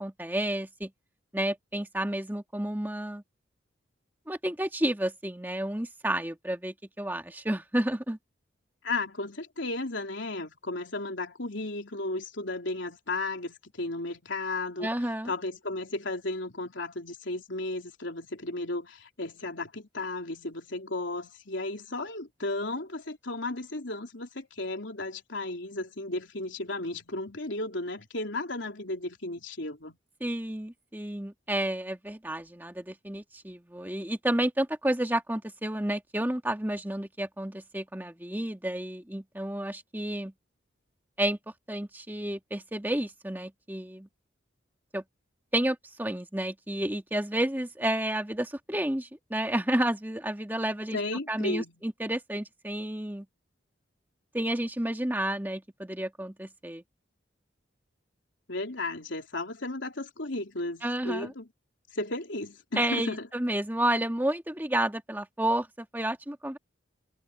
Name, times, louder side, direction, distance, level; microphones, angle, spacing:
voice 1, 0.0-0.9 1.3-3.2 4.3-8.2 14.8-15.3 30.2-40.3 41.2-41.4 41.7-44.1 44.9-45.0 45.5-51.0 51.3-53.3 54.3-56.8 60.8-61.3 62.8-66.6, right 1 dB, 10° right, 1.8 m, -31 dB
voice 2, 8.8-14.9 15.2-30.0 50.9-51.8 58.5-61.5 61.9-63.3, left 2 dB, 75° left, 3.5 m, -34 dB
head